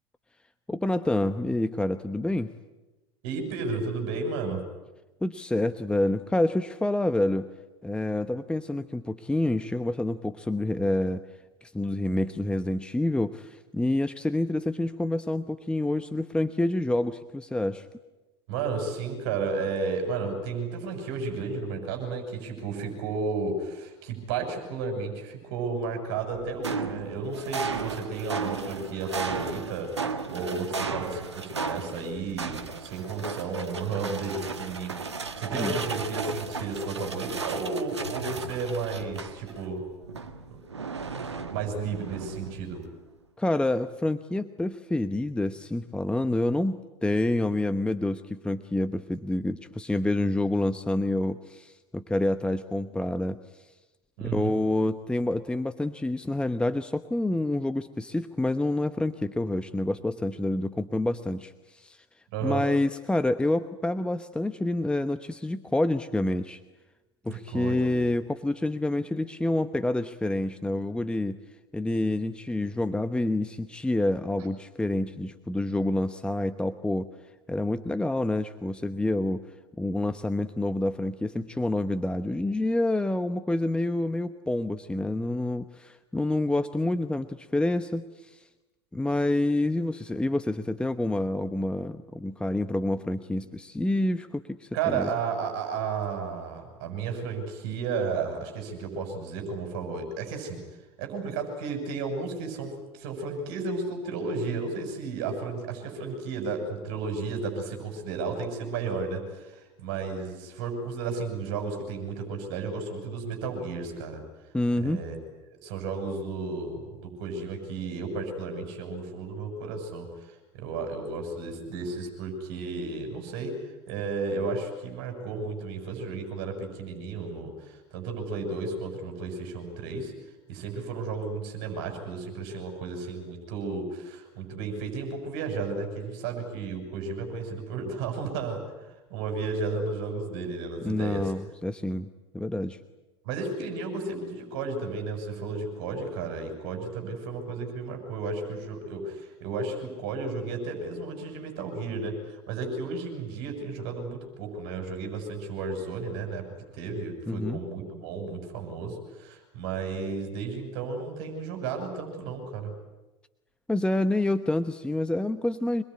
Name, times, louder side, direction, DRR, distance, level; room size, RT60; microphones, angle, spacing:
voice 1, 0.7-2.5 5.2-7.5 7.8-11.2 11.6-17.9 35.5-35.7 43.4-53.6 54.3-62.0 62.4-66.6 67.2-71.4 71.7-77.1 77.5-79.4 79.8-88.4 88.9-95.1 114.5-115.0 140.8-142.1 142.3-142.8 157.3-157.6 163.7-165.8, left 1 dB, 5° left, 11 dB, 1.0 m, -28 dB
voice 2, 3.2-4.6 18.5-39.8 40.5-40.6 41.5-42.8 54.2-54.6 62.3-62.7 67.3-68.0 94.7-100.6 101.0-114.2 114.8-115.2 115.6-130.1 130.5-141.3 143.2-156.4 156.7-162.7, right 4 dB, 60° right, 5 dB, 7.1 m, -33 dB
delphine neel&tom, 26.3-39.7 40.0-42.8, right 4 dB, 90° right, 1.6 m, -35 dB
26.5 x 22.0 x 9.8 m, 1.1 s
hypercardioid pair, 80°, 14 cm